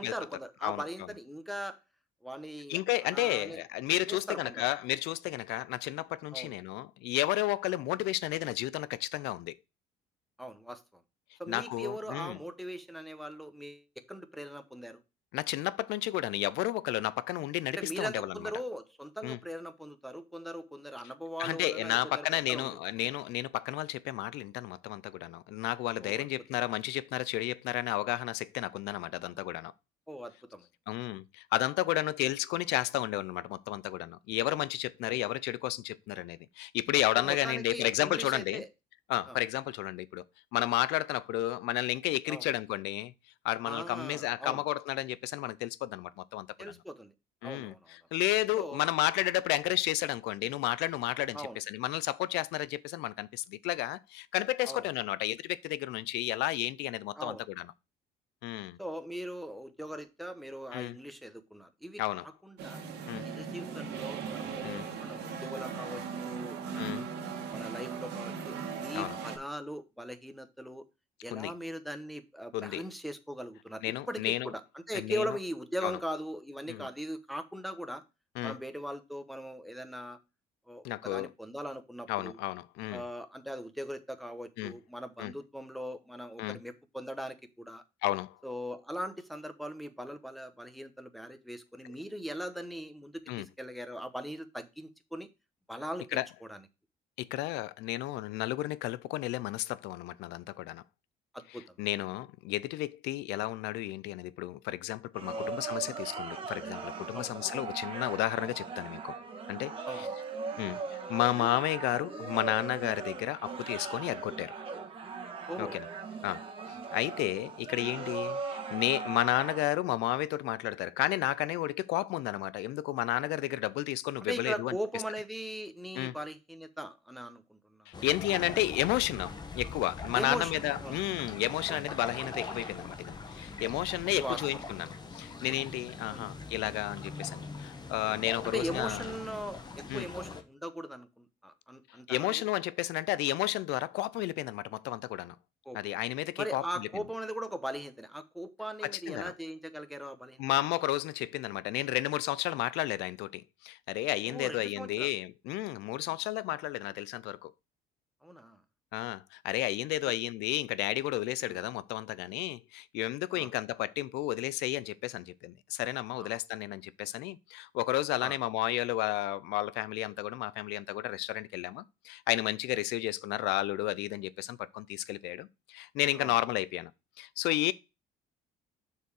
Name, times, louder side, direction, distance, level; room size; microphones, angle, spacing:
voice 1, 0.0-1.8 2.2-3.6 4.1-4.6 6.3-6.5 7.7-7.8 10.4-11.0 11.4-15.0 17.7-22.8 26.0-26.2 30.1-30.7 37.2-38.7 39.3-39.4 42.3-42.5 43.6-44.6 46.6-47.1 47.4-48.0 48.6-48.9 51.3-51.6 54.6-54.8 57.1-57.4 58.8-62.0 62.4-62.8 63.2-67.1 67.5-70.8 71.2-78.0 78.4-80.2 80.7-82.4 82.9-87.8 88.4-95.3 95.7-96.7 101.3-101.6 105.3-105.6 107.1-107.3 109.9-110.1 115.5-115.8 116.7-116.9 124.2-127.9 130.1-131.0 134.1-134.6 136.1-136.3 138.5-142.4 145.6-145.8 146.4-150.4 154.2-155.1 156.0-156.1 158.2-158.6 161.4-161.6 163.3-163.5 166.2-166.3 168.2-168.4 176.1-176.3, equal, ahead, 1.0 m, -40 dB
voice 2, 2.7-9.5 11.5-12.4 15.3-18.5 19.2-19.4 21.4-29.7 30.9-38.6 39.1-40.2 40.5-43.1 43.4-46.5 47.4-57.7 58.4-58.8 60.7-61.0 62.0-62.3 63.1-63.3 64.6-64.8 66.8-67.1 68.9-69.2 71.3-71.5 72.5-72.8 73.8-74.5 74.9-75.3 75.8-76.0 76.7-76.9 78.4-78.6 80.8-81.3 82.1-83.0 84.6-84.7 85.2-85.3 86.4-86.6 88.0-88.4 93.3-93.5 96.1-96.3 97.2-100.8 101.8-109.1 109.5-110.1 110.6-110.8 111.1-114.5 115.6-115.9 116.2-116.4 116.7-124.8 125.9-126.1 127.9-139.1 139.9-140.1 142.1-145.4 145.7-146.9 148.8-149.3 150.4-157.5 158.9-176.9 177.2-177.7, left 17 dB, 85° left, 0.5 m, -32 dB
sound 1, 62.6-69.4, right 6 dB, 80° right, 1.9 m, -38 dB
sound 2, 105.1-119.6, right 5 dB, 30° right, 1.6 m, -39 dB
sound 3, 127.9-140.4, left 4 dB, 25° left, 1.1 m, -42 dB
6.5 x 4.6 x 4.7 m
cardioid pair, 110°, 17 cm